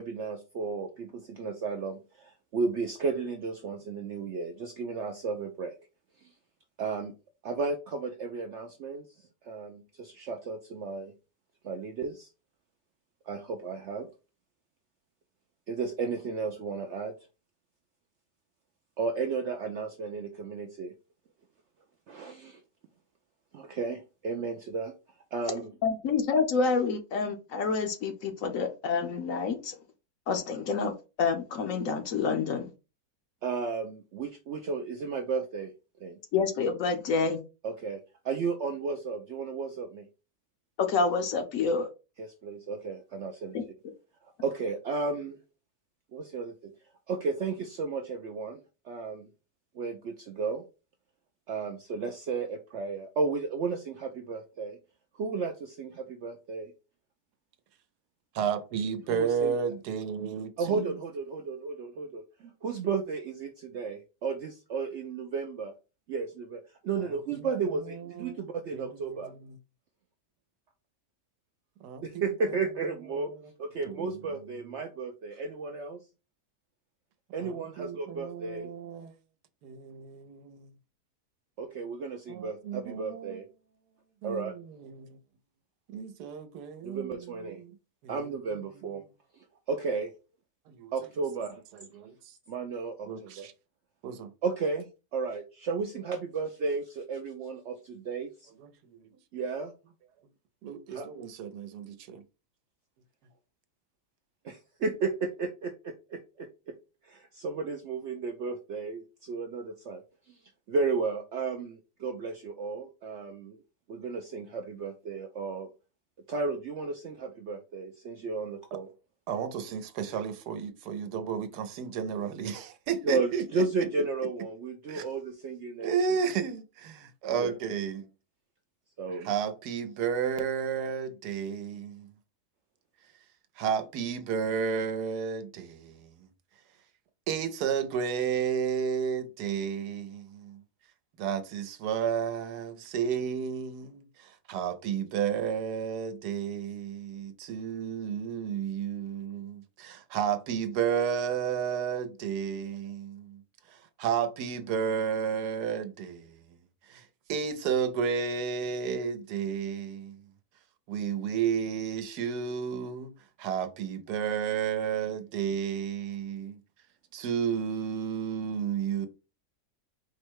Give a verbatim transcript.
webinars for people seeking asylum. We'll be scheduling those ones in the new year, just giving ourselves a break. Um, have I covered every announcement? Um, just a shout out to my, to my leaders. I hope I have. If there's anything else we want to add, or any other announcement in the community. Okay, amen to that. Um, Please, how do I um, R S V P for the um, night? I was thinking of um, coming down to London. Um, which which one? Is it my birthday thing? Yes, for your birthday. Okay. Are you on WhatsApp? Do you want to WhatsApp me? Okay, I'll WhatsApp you. Yes, please. Okay, and I'll send it to you. Okay. Um, what's the other thing? Okay, thank you so much, everyone. Um, we're good to go. Um, so let's say a prayer. Oh, we want to sing happy birthday. Who would like to sing happy birthday? Happy birthday. Oh, hold on, hold on, hold on, hold on, hold on. Whose birthday is it today? Or this, or in November? Yes, November. No, no, no. Whose birthday was it? Did we do birthday in October? Mo, okay, Mo's birthday, my birthday. Anyone else? Anyone has got birthday? Okay, we're gonna sing birth, happy birthday. All right. November twentieth. I'm November fourth. Okay. October. Manuel, October. Okay. All right. Shall we sing happy birthday to everyone up to date? Yeah. No, it's not inside, it's on the chair. Somebody's moving their birthday to another time. Very well. Um, God bless you all. Um, we're gonna sing happy birthday. Or Tyro, do you want to sing happy birthday since you're on the call? I want to sing specially for you, for you, though, but we can sing generally. No, just a general one. We'll do all the singing next week. Okay. So happy birthday. Happy birthday. It's a great day. That is what I'm saying. Happy birthday to you. Happy birthday. Happy birthday. It's a great day. We wish you happy birthday to you.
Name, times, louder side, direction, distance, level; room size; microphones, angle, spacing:
voice 1, 0.0-5.7 6.8-7.1 7.4-9.0 9.4-11.1 11.6-12.3 13.3-14.1 15.7-17.1 19.0-20.9 22.1-22.6 23.5-24.9 25.3-25.7 33.4-35.7 36.0-36.2 37.6-40.0 42.2-43.6 44.4-45.4 46.1-46.5 47.1-49.3 49.8-50.6 51.5-54.8 55.1-56.7 59.1-59.6 60.6-62.2 62.6-65.7 66.1-69.3 72.0-73.3 73.6-76.0 77.3-78.7 81.6-83.5 84.2-84.5 86.8-87.6 88.1-89.0 89.7-90.1 90.9-91.6 92.5-93.5 94.4-94.9 95.1-98.5 99.3-99.7 100.9-101.1 104.4-106.7 107.0-110.0 110.7-113.6 113.9-115.7 116.3-118.9 123.0-126.2 127.4-127.5 129.0-129.3, right 4 dB, 70° right, 0.7 m, -33 dB
voice 2, 25.8-29.8 30.3-32.7 36.3-37.4 40.8-41.9 43.5-43.6, left 4 dB, 65° left, 1.0 m, -28 dB
voice 3, 58.3-60.9 62.4-62.5 67.3-67.5 67.9-68.3 68.7-69.5 71.8-72.2 73.1-73.4 73.8-74.2 74.5-74.7 77.4-79.1 79.6-80.7 82.3-83.4 84.2-85.2 85.9-87.7 88.0-88.9 90.7-90.9 91.7-92.3 93.1-93.5 94.0-94.3 98.6-98.7 99.0-99.1 100.6-102.2 119.3-123.6 124.9-125.0 125.8-128.1 129.1-132.1 133.6-136.3 137.3-140.6 141.2-153.4 153.7-156.4 156.9-160.2 160.9-163.1 163.4-166.6 167.1-169.1, right 7 dB, 85° right, 1.2 m, -32 dB
4.7 x 2.1 x 4.5 m
omnidirectional pair, 1.7 m